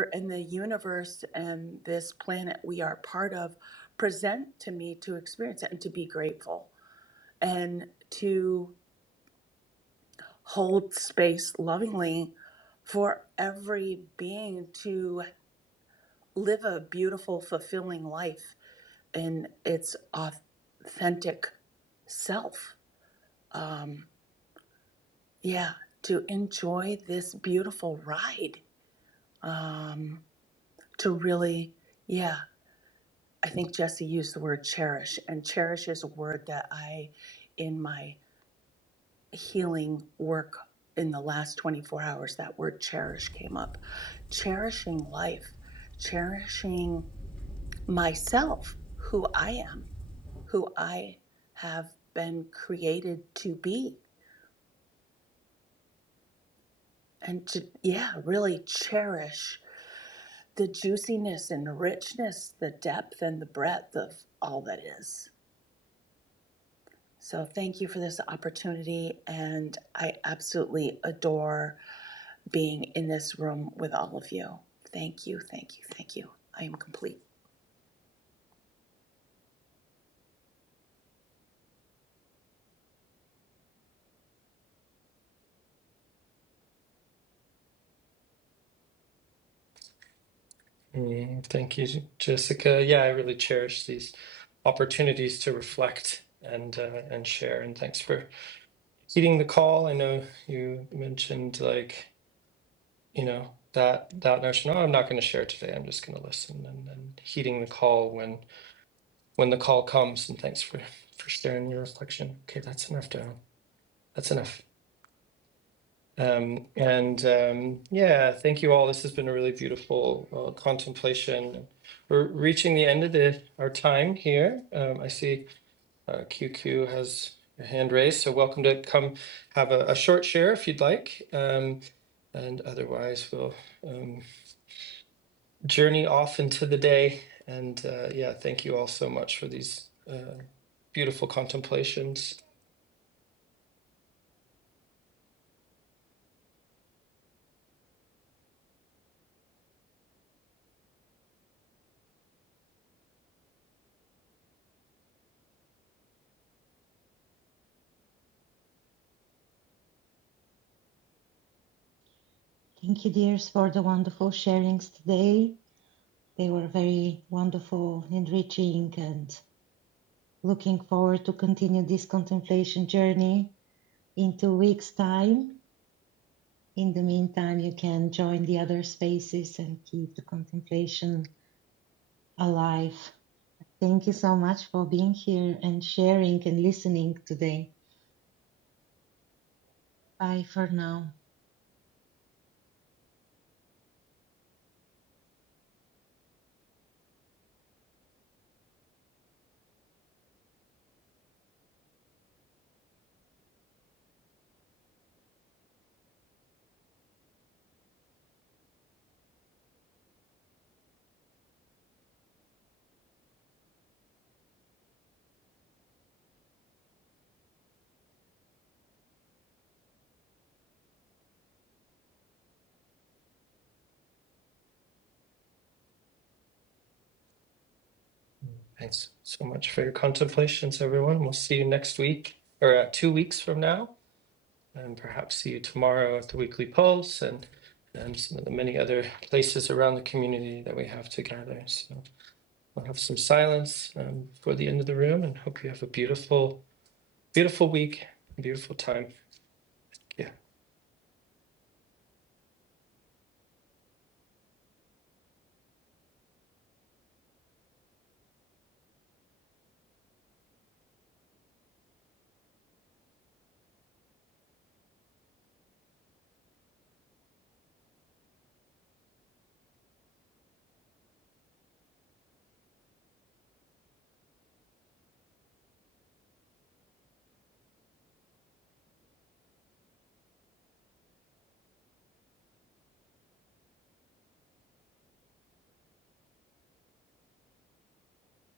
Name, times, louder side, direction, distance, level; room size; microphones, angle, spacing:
voice 1, 0.0-6.6 6.9-7.8 8.1-8.7 10.2-15.3 16.4-20.4 20.8-21.5 22.1-22.7 23.5-24.0 25.4-28.5 29.4-30.2 31.0-31.7 32.1-32.5 33.4-38.1 39.3-40.6 41.0-47.0 47.9-48.7 49.0-49.9 50.5-51.1 51.6-51.9 52.1-53.9 54.3-54.4 57.2-65.3 67.2-74.6 74.9-77.1, right 3 dB, 20° right, 1.2 m, -33 dB
sound 1, 43.0-50.5, right 1 dB, 5° left, 1.9 m, -43 dB
voice 2, 90.9-98.6 99.1-102.1 103.1-108.7 109.4-113.4 114.1-114.6 116.2-125.4 126.1-131.8 132.3-134.4 134.7-135.0 135.6-140.5 140.9-142.4 228.4-232.3 232.6-233.9 234.7-237.4 237.9-242.0 242.8-246.6 247.3-248.1 248.4-249.1 250.2-250.3, right 9 dB, 55° right, 1.0 m, -27 dB
voice 3, 162.8-165.6 166.4-169.4 170.4-173.5 174.2-175.6 176.8-181.3 182.4-183.1 183.8-187.7 190.2-191.1, right 14 dB, 75° right, 0.5 m, -27 dB
19.0 x 6.8 x 2.5 m
cardioid pair, 90°, 20 cm